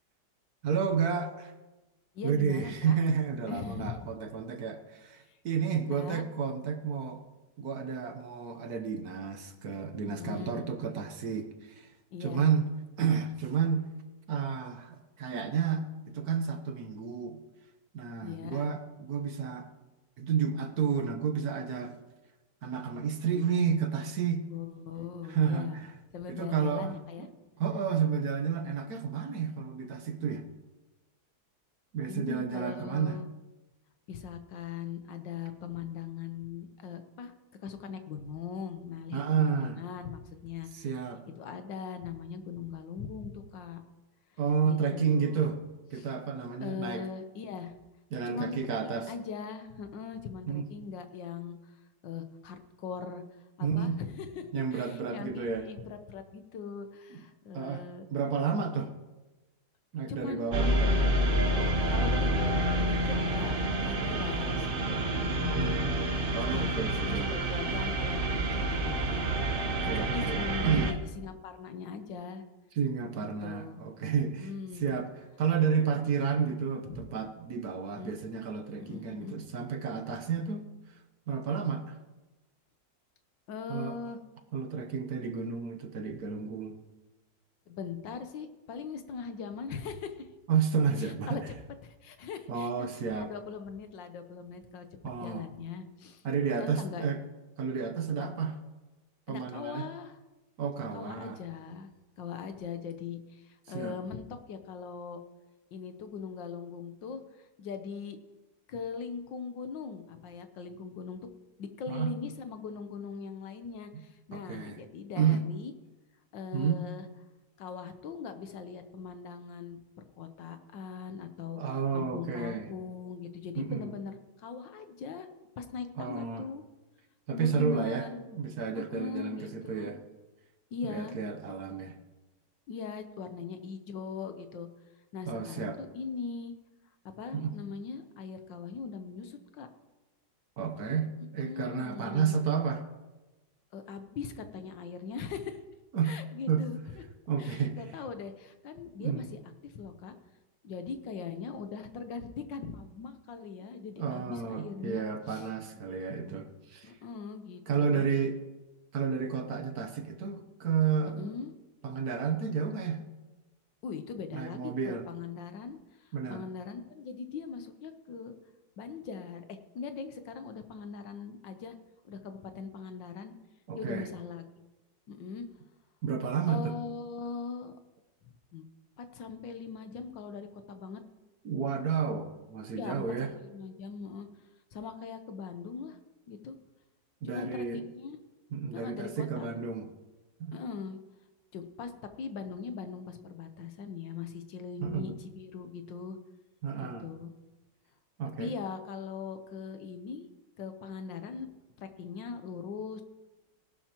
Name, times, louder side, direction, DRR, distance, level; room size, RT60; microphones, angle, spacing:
voice 1, 0.6-1.5 2.2-7.2 7.6-11.9 12.2-12.7 13.0-13.9 14.3-17.4 17.9-19.7 20.2-22.0 22.6-24.4 25.3-25.9 26.3-27.3 27.6-30.5 31.9-33.2 39.1-39.8 40.7-41.2 44.4-45.6 45.9-47.0 48.1-49.1 50.5-50.7 53.6-54.0 54.5-55.6 57.1-57.2 57.5-57.8 58.1-58.9 59.9-61.0 65.6-65.9 66.3-67.3 69.7-70.9 72.8-74.5 74.8-75.1 75.4-80.7 81.3-82.0 83.7-84.0 84.5-86.8 90.5-91.4 92.5-93.3 95.0-95.5 96.2-97.2 97.6-98.6 99.3-99.9 100.6-101.4 103.7-104.0 111.9-112.1 113.9-114.0 114.3-114.8 115.2-115.4 116.5-116.8 121.6-122.7 123.6-123.9 126.0-126.5 127.3-128.1 128.3-130.0 130.8-131.9 135.2-135.8 137.3-137.5 140.6-142.8 145.9-146.2 146.5-146.7 147.3-147.8 149.0-149.3 154.0-156.9 157.7-158.4 158.9-161.3 161.8-163.0 164.3-165.0 166.1-166.4 173.7-174.1 176.0-176.7 181.4-183.3 187.2-187.8 188.5-189.9 190.4-190.5 194.8-195.2 196.6-197.1 198.2-198.5, right 6 dB, 60° right, 7 dB, 1.4 m, -31 dB
voice 2, 2.1-3.0 3.5-4.1 5.3-6.2 10.1-10.6 12.1-12.6 18.2-18.7 24.5-25.8 26.1-27.3 32.1-33.3 34.1-37.3 37.6-40.9 41.4-43.8 44.6-45.4 45.9-46.1 46.6-47.7 48.3-51.6 52.0-53.2 53.6-58.1 60.1-61.0 61.9-63.5 63.8-65.8 66.5-69.3 70.0-72.4 73.2-73.8 74.2-74.9 76.8-77.0 78.0-78.1 78.8-79.5 83.5-84.2 87.7-90.3 91.0-91.4 91.8-94.9 95.2-96.2 96.6-97.0 98.2-98.3 99.3-100.2 100.9-101.9 102.2-105.2 105.7-108.2 108.7-111.3 111.6-115.7 116.3-117.0 117.6-125.3 125.6-126.6 127.3-128.2 128.7-130.0 130.7-131.2 132.7-134.7 135.1-136.5 137.0-139.7 141.4-142.3 143.7-145.6 146.0-146.8 147.4-150.1 150.6-155.4 156.1-156.4 156.8-158.1 161.0-161.5 163.8-168.3 168.8-171.8 172.0-173.3 173.7-174.5 175.1-175.5 176.5-177.7 178.5-178.6 179.0-181.0 182.7-184.3 184.7-186.0 186.3-186.6 187.2-188.2 188.7-189.1 189.4-189.5 190.5-191.0 191.5-191.9 192.2-196.2 196.8-197.3 198.4-200.2 200.6-201.5 201.8-203.0, left 6 dB, 80° left, 8 dB, 1.6 m, -40 dB
sound 1, 60.5-70.9, right 1 dB, 40° right, 0.9 m, -28 dB
18.0 x 11.5 x 3.0 m, 1.1 s
omnidirectional pair, 2.0 m